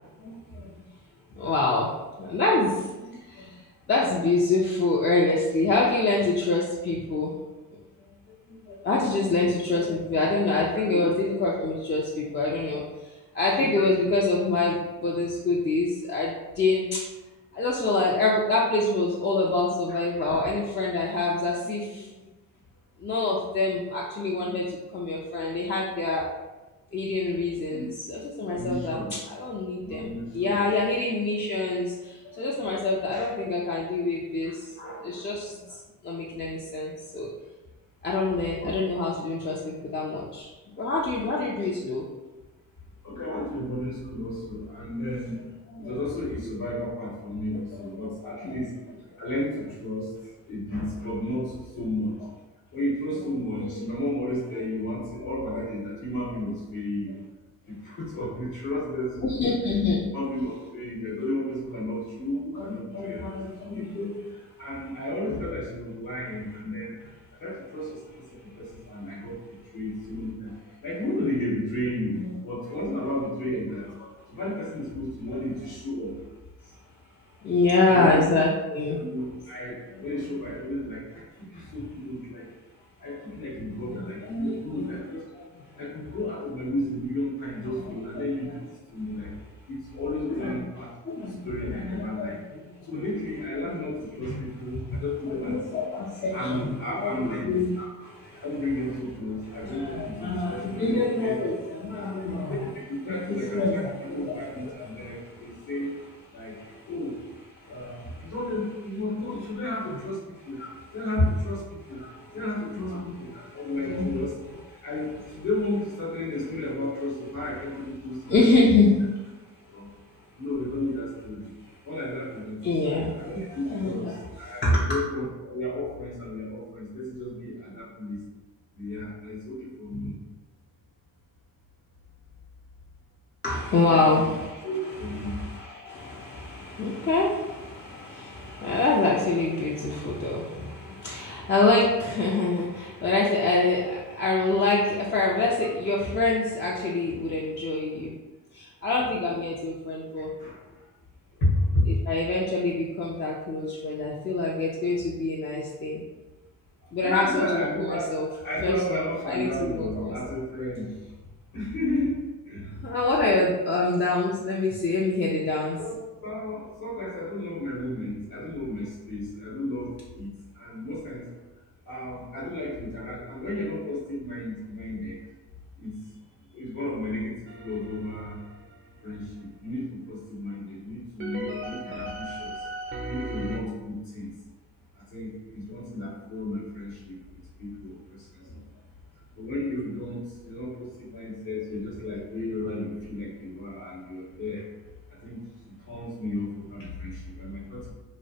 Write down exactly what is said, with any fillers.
Wow, that's that's beautiful. Honestly, how do you learn to trust people? I had to just learn to trust people. I don't know. I think it was difficult for me to trust people. I don't know. I think it was because of my boarding school days. I did. I just feel like every, that place was all about survival. Any friend I have, it's as if none of them actually wanted to become your friend. They had their hidden reasons. So I just told myself that I don't need them. Yeah, they're hidden missions. So I just told myself that I don't think I can deal with this. It's just not making any sense. So I don't know. I don't know how to do trust people that much. But how do you how do you do it though? Okay, I went to a boarding school also, and then it was also a survival part for me also. But at least I learned to trust a bit, but not so much. When you trust so much, my mom always tell you one thing all over that is that human being must fail you. You put up, you trust them so much. Human being must fail you. There's only one person that not true who cannot fail. You know? And I always felt that she was lying, and then I tried to trust a certain set of persons, and I got betrayed so many times. Like, not only they betray you, but one thing about betraying is that to find the person is supposed to want you to show up. Yeah, exactly. So I when show I always like I keep it so close, like I keep it like a brother, like so close. I just I could go out of my ways a million times just for you, and then you do this to me. Like it's always been part of the story I never like. So lately I learned not to trust people. I just put them as I'm I'm like I don't bring them so close. I don't want people to trust me. So you try to like attract people back into and then they say like, oh, uh, you don't you don't know you don't have to trust people. You don't have to trust people. You don't have to trust people. I'm like trust. I they want me to start telling a story about trust of how I get people close to me. No, they don't need that story. All I got is Yeah. I don't need trust. I just want we are all friends and we are all friends. Let's just be at that place. Yeah, and it's okay for me. Wow. It's okay for me. Okay. Uh, That's actually beautiful though. I like when I say I, I like for let's say your friends actually would enjoy you. I don't think I'm yet your friend, but if I eventually become that close friend, I feel like it's going to be a nice thing. But I have to work on myself. I don't First know off, I need to work on as myself. a friend. Uh, what are your um, downs? Let me see. Let me hear the downs. Well, sometimes I don't love my moment. I don't love my space. I don't love it. And most times, um, I don't like to interact. And when you're not positive mind minded, it's it's one of my negative flaws over friendship. You need to be positive minded. You need to look at ambitions. You need to want good things. I think it's one thing that follow my friendship with people or persons. But when you don't, you don't positive mindset, you're just like wherever you feel like you are and you're there. I think it turns me off about friendship. And my thoughts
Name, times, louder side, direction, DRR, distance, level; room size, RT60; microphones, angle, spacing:
voice 1, 0.2-0.9 1.4-1.9 2.2-3.6 3.9-7.3 8.0-8.1 8.5-17.1 17.5-22.1 23.0-26.3 26.9-34.7 35.0-35.8 36.0-37.3 38.0-40.5 40.8-42.0 45.3-46.1 47.0-47.1 47.7-48.7 49.2-49.8 53.1-53.9 54.5-54.6 59.2-60.0 62.6-64.3 64.8-64.9 66.6-66.7 72.1-72.3 73.2-73.3 74.7-74.9 75.3-75.4 77.4-79.0 79.9-80.3 83.7-85.5 85.7-85.9 87.8-88.6 90.2-93.8 94.3-94.4 94.9-97.9 98.2-99.0 99.6-108.9 109.6-110.1 110.6-111.5 112.1-116.0 117.8-119.1 122.6-125.0 133.4-148.2 148.5-150.3 151.8-156.0 156.9-158.3 158.6-160.2 162.8-165.8 188.6-188.7, left 3 dB, 30° left, -4 dB, 0.4 m, -27 dB
voice 2, 13.5-14.0 19.9-20.5 27.6-27.9 28.5-29.1 29.8-30.6 33.1-33.3 34.4-35.3 38.6-38.7 43.0-45.5 45.8-48.7 49.2-50.1 50.5-52.1 52.7-57.2 57.7-59.5 60.1-64.1 64.6-67.0 67.4-68.0 68.4-69.4 69.7-70.5 70.8-72.1 72.4-73.9 74.3-76.1 77.8-78.2 79.0-82.5 83.0-85.0 85.8-88.6 88.9-89.3 89.7-90.9 91.2-92.4 92.8-95.6 96.3-97.6 98.4-101.3 102.1-105.9 106.3-106.6 106.9-107.2 107.7-110.6 110.9-112.0 112.3-114.3 114.8-118.7 119.7-119.9 120.4-121.5 121.8-122.6 123.2-128.2 128.7-130.2 133.9-134.3 134.6-135.4 150.2-150.8 151.3-152.3 157.0-160.9 161.5-162.8 165.8-171.3 171.9-175.2 175.8-175.9 176.5-178.4 179.0-182.7 183.1-184.3 184.9-187.1 187.6-188.5 189.3-194.6 195.1-195.4 195.9-197.9, left 1 dB, 60° left, -6 dB, 0.9 m, -33 dB
sound 1, 177.5-179.1 181.2-183.6, right 1 dB, 35° right, 0.4 m, -37 dB
2.2 x 2.0 x 2.7 m, 1.1 s
cardioid pair, 60°, 38 cm